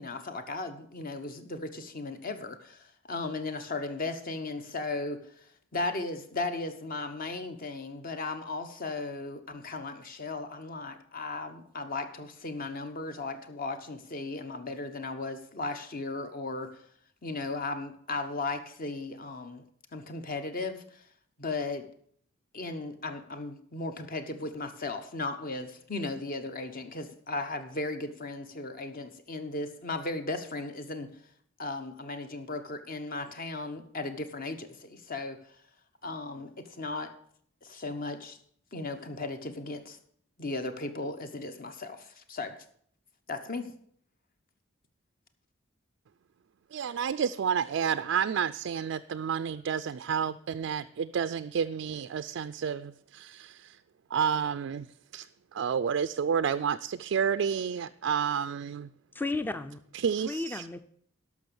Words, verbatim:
you know, I felt like I, you know, was the richest human ever. Um, and then I started investing. And so that is, that is my main thing. But I'm also, I'm kind of like Michelle. I'm like, I, I like to see my numbers. I like to watch and see, am I better than I was last year? Or, you know, I'm, I like the, um, I'm competitive, but in, I'm, I'm more competitive with myself, not with, you know, the other agent. Because I have very good friends who are agents in this. My very best friend is an, um, a managing broker in my town at a different agency. So um, it's not so much, you know, competitive against the other people as it is myself. So that's me. Yeah, and I just want to add, I'm not saying that the money doesn't help and that it doesn't give me a sense of, um, oh, what is the word I want? Security, um, Freedom. peace. Freedom.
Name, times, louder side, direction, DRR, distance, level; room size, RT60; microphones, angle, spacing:
voice 1, 0.0-5.2 5.7-16.8 17.2-19.6 19.9-21.0 21.4-21.9 22.5-31.1 31.6-35.5 36.0-37.1 37.6-38.4 38.7-40.0 40.4-42.6 43.3-43.7, left 3 dB, 45° left, 8 dB, 1.1 m, -36 dB
voice 2, 46.7-53.8 54.1-54.9 55.1-55.3 55.5-58.9 59.9-60.6, right 7 dB, 65° right, 12 dB, 0.3 m, -30 dB
voice 3, 59.1-59.8 60.2-60.8, left 2 dB, 10° left, 11 dB, 0.4 m, -33 dB
11.5 x 6.1 x 7.0 m, 0.63 s
head